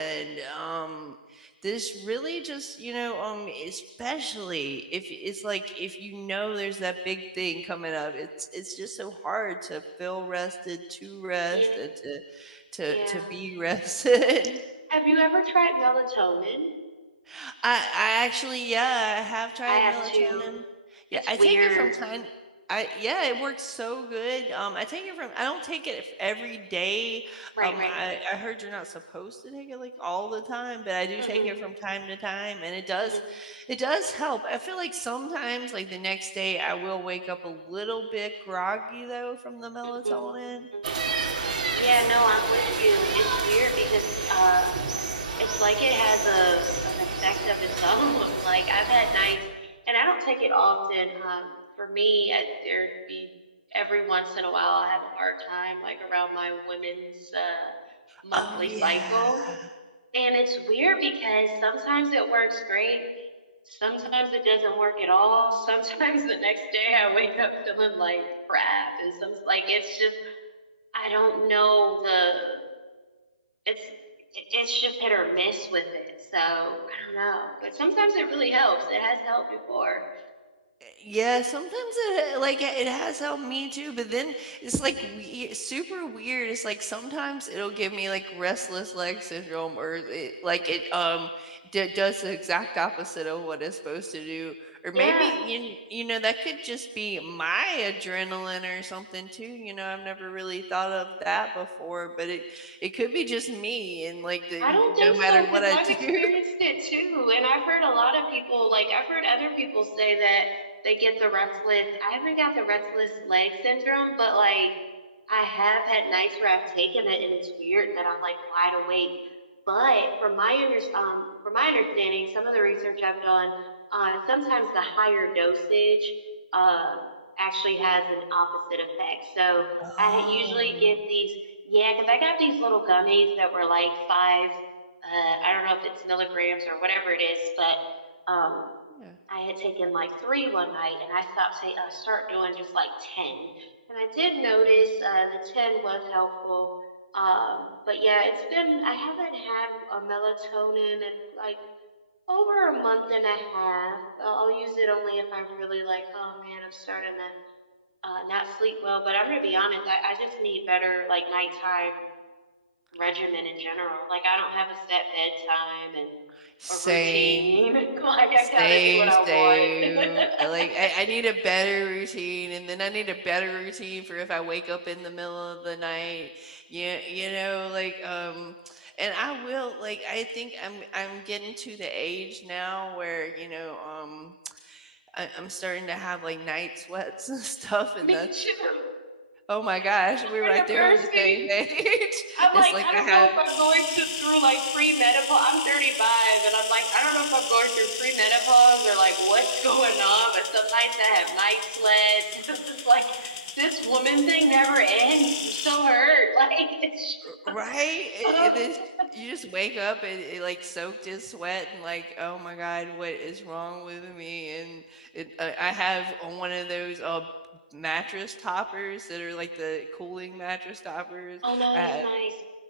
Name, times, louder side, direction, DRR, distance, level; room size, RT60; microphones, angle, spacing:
voice 1, 0.0-14.6 17.3-20.6 20.9-22.3 22.7-40.7 58.1-59.6 80.8-106.3 129.8-130.9 139.0-139.2 166.3-167.6 168.6-184.3 184.6-188.3 189.5-193.4 207.3-208.8 209.1-217.3 217.7-222.1, right 4 dB, 5° right, 7 dB, 1.1 m, -31 dB
voice 2, 12.9-13.3 14.9-16.7 19.7-20.5 21.1-22.0 27.6-27.9 31.2-31.5 33.0-33.2 39.8-40.2 40.7-40.9 41.7-44.8 45.4-49.4 49.9-51.5 51.8-53.3 53.7-57.7 58.2-59.4 60.1-63.0 63.8-70.3 70.9-72.6 73.7-73.8 74.3-80.0 94.9-95.3 104.6-110.5 110.8-114.7 115.3-119.1 119.7-123.5 123.9-126.1 126.5-127.0 127.4-129.7 130.0-131.3 131.7-134.5 135.0-137.8 138.3-138.7 139.3-143.5 143.9-146.7 147.1-151.6 152.3-157.3 158.0-162.1 162.9-166.1 166.7-170.7 188.0-188.8 190.4-191.4 192.4-207.2 207.5-207.8 208.2-208.6 209.0-209.1 221.4-222.3, right 3 dB, 70° right, 4 dB, 3.7 m, -23 dB
sound 1, 40.8-49.4, right 4 dB, 50° right, 3.8 m, -30 dB
sound 2, 193.5-205.8, left 8 dB, 30° left, 3.3 m, -34 dB
25.0 x 20.0 x 6.8 m, 1.3 s
figure-of-eight pair, 140°, 5 cm